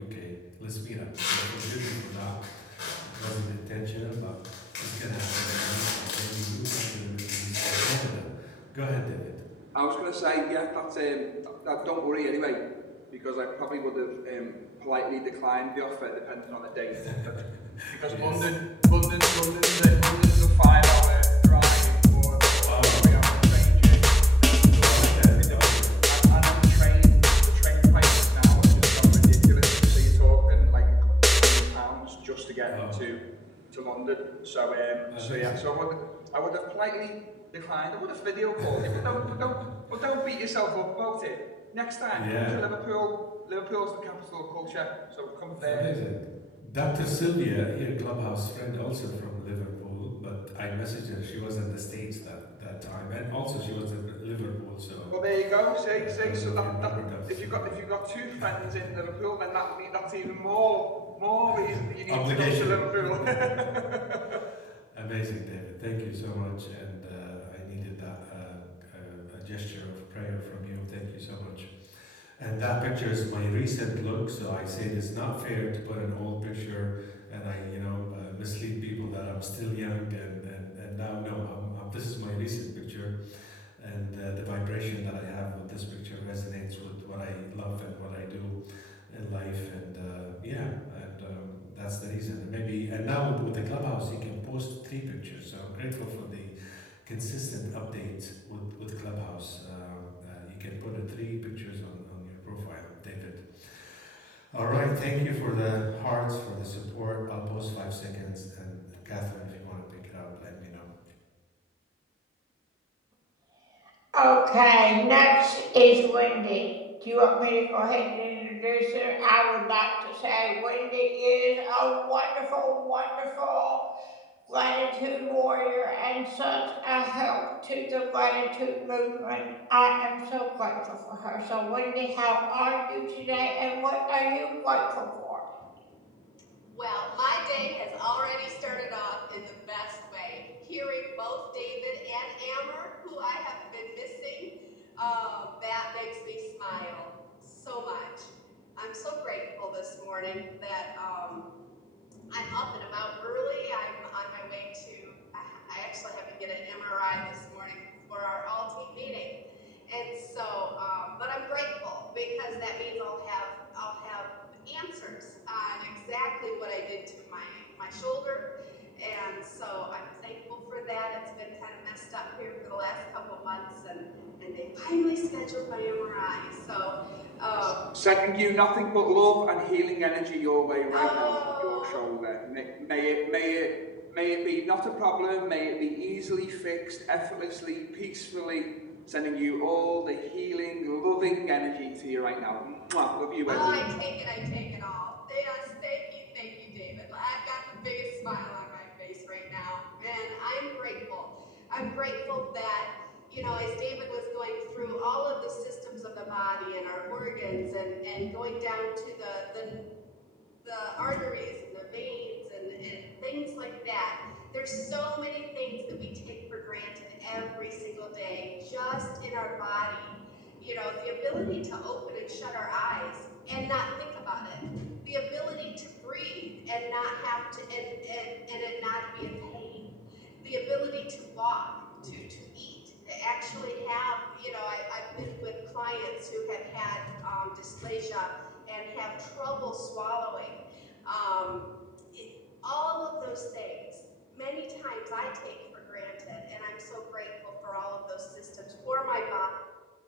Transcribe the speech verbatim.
Okay, let's meet up. For that. Wasn't intentional, but it's gonna happen. Go ahead, David. I was going to say, yeah, that's, um, that, don't worry anyway, because I probably would have um, politely declined the offer depending on the date. Because yes. London, London, London's a, London's a five hour drive for oh. three hour train journey. So, okay. And on the train, the train prices now are just got ridiculous. So you're talking like a couple pounds just to get oh. to, to London. So, um, so yeah, so I would, I would have politely declined. I would have video called you, but don't, but don't, but don't beat yourself up about it. Next time, yeah. come to Liverpool. Liverpool's the capital of culture, so come there. Doctor Sylvia, here, Clubhouse friend, also from Liverpool, but I messaged her. She was in the States that, that time, and also she was in Liverpool. So. Well, there you go. See, see. So that, that, if you've got if you've got two friends in Liverpool, then that that's even more more reason that you need Obligation. to go to Liverpool. Amazing, David. Thank you so much, and uh, I needed that uh, uh, a gesture of prayer from you. Thank you so much. And that picture is my recent look, so I say it's not fair to put an old picture and I, you know, uh, mislead people that I'm still young. And, and, and now, no, I'm, I'm, this is my recent picture, and uh, the vibration that I have with this picture resonates with what I love and what I do in life. And uh, yeah, and um, that's the reason. Maybe, and now with the Clubhouse, you can post three pictures. So I'm grateful for the consistent updates with, with Clubhouse. Uh, uh, you can put uh, three pictures on, on your profile, David. All right, thank you for the hearts, for the support. I'll post five seconds, and Catherine, if you want to pick it up, let me know. Okay, next is Wendy. Do you want me to go ahead and introduce her? I would like to say Wendy is a wonderful, wonderful gratitude warrior and such a help to the gratitude movement. I am so grateful for her. So Wendy, how are you today and what are you grateful for? Well, my day has already started off in the best way. Hearing both David and Amber, who I have been missing, uh, that makes me smile so much. I'm so grateful this morning that um, I'm up and about early. I'm on my way to, I actually have to get an M R I this morning for our all-team meeting. And so, um, but I'm grateful because that means I'll have, I'll have answers on exactly what I did to my, my shoulder. And so I'm thankful for that. It's been kind of messed up here for the last couple of months, and, and they finally scheduled my M R I. So, um, sending you nothing but love and healing energy your way right oh. now on your shoulder. May, may it, may it, may it be not a problem. May it be easily fixed, effortlessly, peacefully. Sending you all the healing, loving energy to you right now. Mwah, love you, Wendy. Oh, I take it. I take it all. Yes, thank you, thank you, David. I've got the biggest smile on my face right now, and I'm grateful. I'm grateful that, you know, as David was going through all of the systems of the body and our organs, and, and going down to the, the the arteries and the veins and, and things like that, there's so many things that we take for granted every single day, just in our body. You know, the ability to open and shut our eyes and not think about it. The ability to breathe and not have to, and, and, and it not be a pain. The ability to walk, to, to eat, to actually have, you know, I, I've been with clients who have had um, dysplasia and have trouble swallowing. Um, it, all of those things, many times I take for granted, and I'm so grateful for all of those systems, for my body.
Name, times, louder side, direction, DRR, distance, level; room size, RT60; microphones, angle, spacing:
voice 1, 0.0-4.4 4.8-9.3 16.9-17.4 17.8-18.5 22.6-23.1 24.8-26.0 30.5-30.9 32.7-33.0 35.1-35.6 38.6-39.2 39.9-40.1 42.1-42.6 45.6-46.1 46.6-55.1 56.0-57.7 58.4-58.5 61.4-61.8 62.1-62.7 63.0-63.5 64.3-110.9, left 1 dB, 55° left, -4 dB, 7.2 m, -34 dB
sound 1, 1.1-3.4 4.1-4.2 4.4-8.0, left 5 dB, 75° left, 3.0 m, -33 dB
voice 2, 9.6-12.6 13.1-17.1 17.7-25.1 26.1-27.1 27.4-31.0 31.4-32.7 33.0-37.2 37.5-39.5 39.9-41.4 41.7-43.2 43.5-45.8 55.1-56.9 57.4-62.2 62.6-63.5 63.7-64.4 177.9-181.4 181.6-183.7 184.1-188.7 189.1-193.8, right 2 dB, 65° right, 1 dB, 1.9 m, -29 dB
sound 2, 18.8-31.6, equal, ahead, 0.8 m, -18 dB
voice 3, 114.1-116.7 117.0-124.1 124.5-129.4 129.7-135.4, right 1 dB, 25° right, -1 dB, 4.5 m, -25 dB
voice 4, 135.6-178.1 180.9-182.9 187.7-188.6 193.5-210.2 210.6-244.0 244.3-249.5, left 1 dB, 25° left, -2 dB, 4.9 m, -36 dB
29.0 x 14.5 x 3.1 m, 1.3 s
head